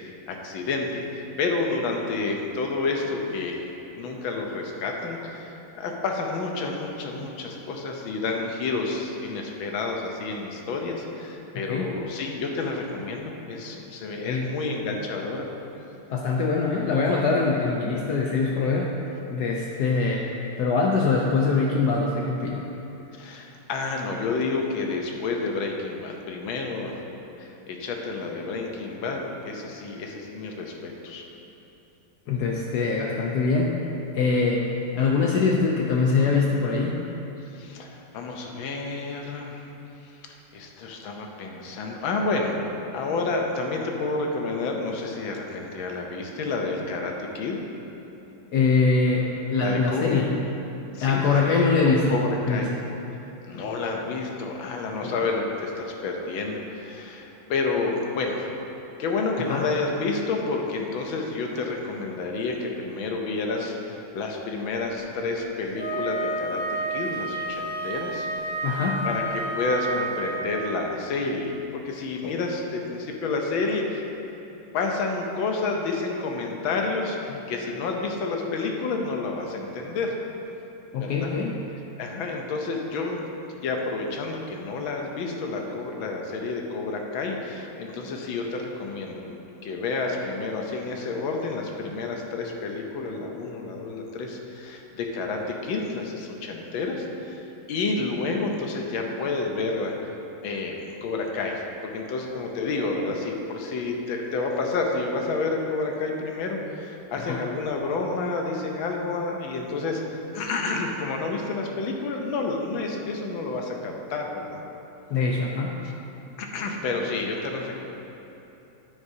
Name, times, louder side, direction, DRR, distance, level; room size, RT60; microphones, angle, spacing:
voice 1, 0.0-3.6 4.0-15.5 23.1-27.0 27.4-31.2 37.5-39.7 40.0-42.5 42.9-47.6 49.6-50.2 50.9-52.7 53.5-58.5 59.0-66.6 66.9-68.3 69.0-74.1 74.7-80.1 81.0-81.3 82.0-83.2 83.6-89.4 89.6-100.0 100.4-114.6 116.4-117.7, left 3 dB, 70° left, 2 dB, 1.5 m, -30 dB
voice 2, 14.2-14.5 16.1-18.9 19.3-20.3 20.6-22.7 32.3-33.8 34.1-34.7 34.9-37.0 48.5-50.4 51.0-52.7 55.0-55.2 59.4-59.6 68.6-69.1 72.2-72.4 80.9-81.6 107.2-107.4 115.1-115.8, left 4 dB, 90° left, -1 dB, 0.8 m, -23 dB
Wind instrument woodwind instrument, 65.8-70.6, right 2 dB, 65° right, 2.4 m, -30 dB
9.2 x 9.0 x 2.8 m, 3.0 s
omnidirectional pair, 2.4 m